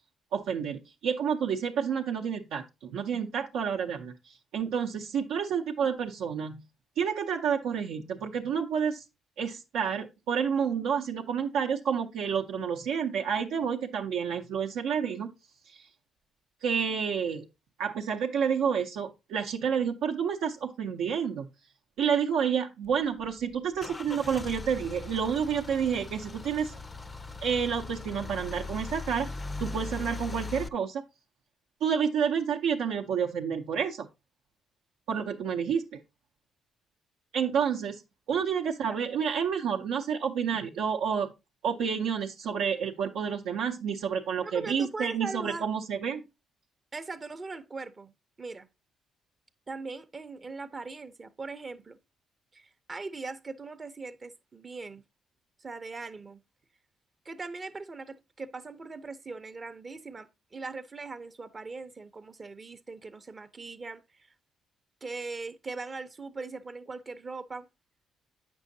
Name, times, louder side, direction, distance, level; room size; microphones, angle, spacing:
voice 1, 0.3-2.6 2.9-4.1 4.5-6.6 7.0-9.0 9.4-15.3 15.7-15.8 16.6-17.5 17.8-21.5 22.0-26.7 27.4-29.3 29.6-31.0 31.8-34.1 35.1-35.8 37.3-38.0 38.3-41.3 41.6-46.2, right 7 dB, 85° right, 0.6 m, -29 dB
Car / Engine starting / Idling, 22.9-30.7, left 3 dB, 25° left, 0.4 m, -39 dB
voice 2, 44.4-45.7 46.9-48.1 48.4-48.7 49.7-52.0 52.5-55.0 55.6-56.4 57.2-64.3 65.0-67.7, right 3 dB, 35° right, 0.6 m, -40 dB
8.3 x 6.1 x 2.6 m
cardioid pair, 90°, 0 cm